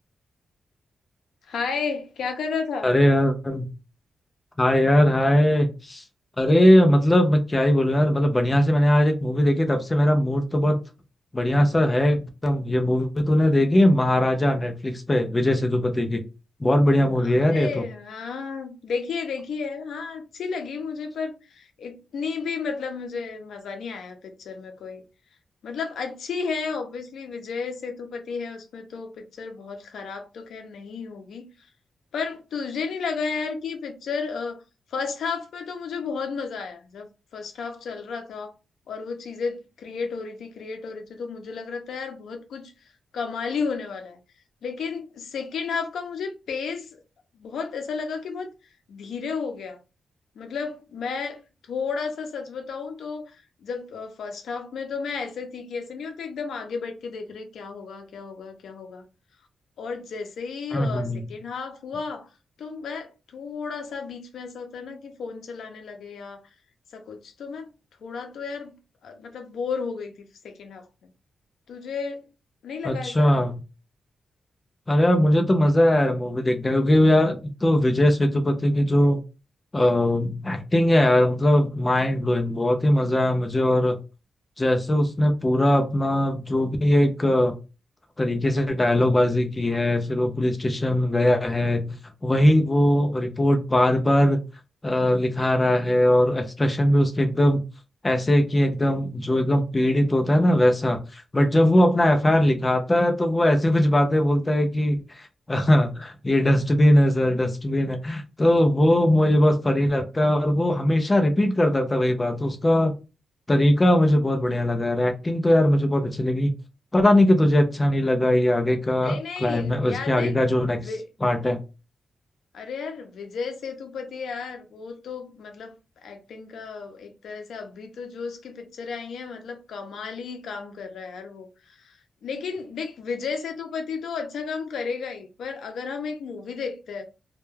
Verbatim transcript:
हाय। क्या कर रहा था? अरे यार। हाय यार, हाय। अरे मतलब मैं क्या ही बोलूं यार, मतलब बढ़िया से मैंने आज एक मूवी देखी, तब से मेरा मूड तो बहुत बढ़िया सा है एकदम। ये मूवी तूने देखी है, महाराजा, नेटफ्लिक्स पे, विजय सेतुपति की। बहुत बढ़िया मूवी है यार अरे ये तो। हाँ, देखिए देखिए, हाँ अच्छी लगी मुझे, पर इतनी भी मतलब मुझे मजा नहीं आया पिक्चर में कोई। मतलब अच्छी है, ऑब्वियसली विजय सेतुपति है उसमें, तो पिक्चर बहुत खराब तो खैर नहीं होगी। पर तुझे नहीं लगा यार कि पिक्चर फर्स्ट हाफ में तो मुझे बहुत मजा आया जब फर्स्ट हाफ चल रहा था और वो चीजें क्रिएट हो रही थी क्रिएट हो रही थी, तो मुझे लग रहा था यार बहुत कुछ कमाल ही होने वाला है। लेकिन सेकेंड हाफ का मुझे पेस बहुत ऐसा लगा कि बहुत धीरे हो गया। मतलब मैं थोड़ा सा सच बताऊं तो जब फर्स्ट हाफ में तो मैं ऐसे थी कि ऐसे नहीं होते एकदम आगे बैठ के देख रहे क्या होगा क्या होगा क्या होगा। और जैसे ही हम्म हम्म। सेकेंड हाफ हुआ तो मैं थोड़ा सा बीच में ऐसा होता है ना कि फोन चलाने लगे या ऐसा कुछ, तो मैं थोड़ा तो यार अ, मतलब बोर हो गई थी सेकेंड हाफ में। तुझे नहीं लगा अच्छा। ऐसा? अरे यार, मुझे तो मजा आया यार मूवी देखने में, क्योंकि यार तो विजय सेतुपति की जो एक्टिंग है यार, मतलब माइंड ब्लोइंग, बहुत ही मजा आया मुझे। और जैसे उसने पूरा अपना जो भी एक अ, तरीके से डायलॉग बाजी की है, फिर वो पुलिस स्टेशन गया है, वही वो रिपोर्ट बार बार लिखा रहा है, और एक्सप्रेशन भी उसके एकदम ऐसे कि एकदम जो एकदम पीड़ित होता है ना वैसा। बट जब वो अपना एफ आई आर लिखाता है तो वो ऐसे कुछ बातें बोलता है कि ये डस्टबिन है सर, डस्टबिन है। तो वो मुझे बहुत फनी लगता है, और वो हमेशा रिपीट करता था वही बात। उसका तरीका मुझे बहुत बढ़िया लगा यार, एक्टिंग तो यार मुझे बहुत अच्छी लगी। पता नहीं कि तुझे अच्छा नहीं लगा ये आगे का नहीं नहीं क्लाइमेक्स, उसके यार, आगे का जो नेक्स्ट देख, पार्ट है। अरे यार विजय सेतुपति यार वो तो मतलब एक्टिंग का एक तरह से अभी तो जो उसकी पिक्चर आई है मतलब कमाल ही काम कर रहा है यार वो। लेकिन देख, विजय सेतुपति तो अच्छा काम करेगा ही, पर अगर हम एक मूवी देखते हैं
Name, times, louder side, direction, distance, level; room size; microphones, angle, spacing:
voice 1, 1.5-2.9 17.2-25.0 25.6-31.5 32.1-34.6 34.9-37.1 37.3-38.5 38.9-42.7 43.1-44.2 44.6-47.0 47.3-48.5 48.9-49.8 50.4-51.4 51.7-59.0 59.8-62.3 62.6-66.4 66.9-67.7 68.0-68.8 69.0-71.1 71.7-72.2 72.6-73.3 119.0-120.3 120.6-121.0 122.5-125.7 126.0-131.9 132.2-137.1, left 5 dB, 85° left, 0.5 m, -33 dB
voice 2, 2.8-3.6 4.6-6.0 6.4-10.8 11.3-16.2 16.6-17.8 60.7-61.2 72.8-73.5 74.9-79.2 79.7-84.0 84.6-87.5 88.2-92.0 92.2-94.4 94.8-97.6 98.0-112.9 113.5-116.5 116.9-120.8 121.2-121.6, left 1 dB, 20° left, 0.4 m, -20 dB
2.2 x 2.1 x 3.1 m
wide cardioid pair, 145°, 0 cm